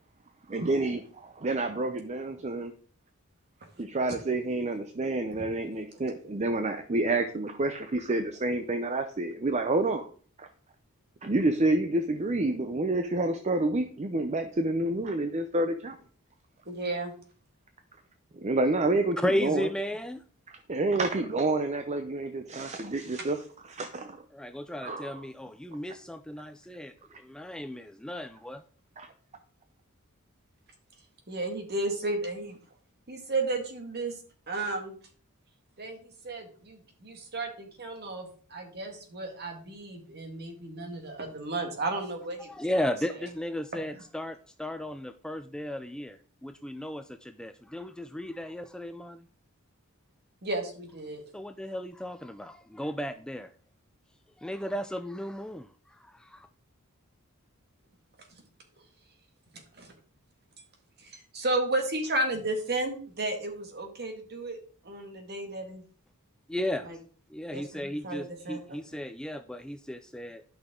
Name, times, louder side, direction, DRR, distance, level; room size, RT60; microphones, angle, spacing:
voice 1, 0.5-2.7 3.8-10.1 10.4-10.5 11.2-16.0 18.3-19.7 20.7-23.4 23.7-24.1 24.8-25.1 29.0-29.1, right 2 dB, 30° right, 7 dB, 0.6 m, -28 dB
voice 2, 16.7-17.1 31.3-32.6 33.1-34.2 34.5-34.9 35.8-42.5 43.1-43.2 43.7-43.9 50.4-51.2 59.5-59.9 61.0-64.6 64.8-65.8 66.8-67.0 67.5-68.8, right 2 dB, 50° right, 3 dB, 1.9 m, -33 dB
voice 3, 19.2-20.2 24.3-28.6 42.5-49.3 51.3-53.5 54.4-56.5 66.5-66.9 67.3-70.4, left 1 dB, 5° left, 8 dB, 0.3 m, -35 dB
11.5 x 5.8 x 3.7 m, 0.44 s
head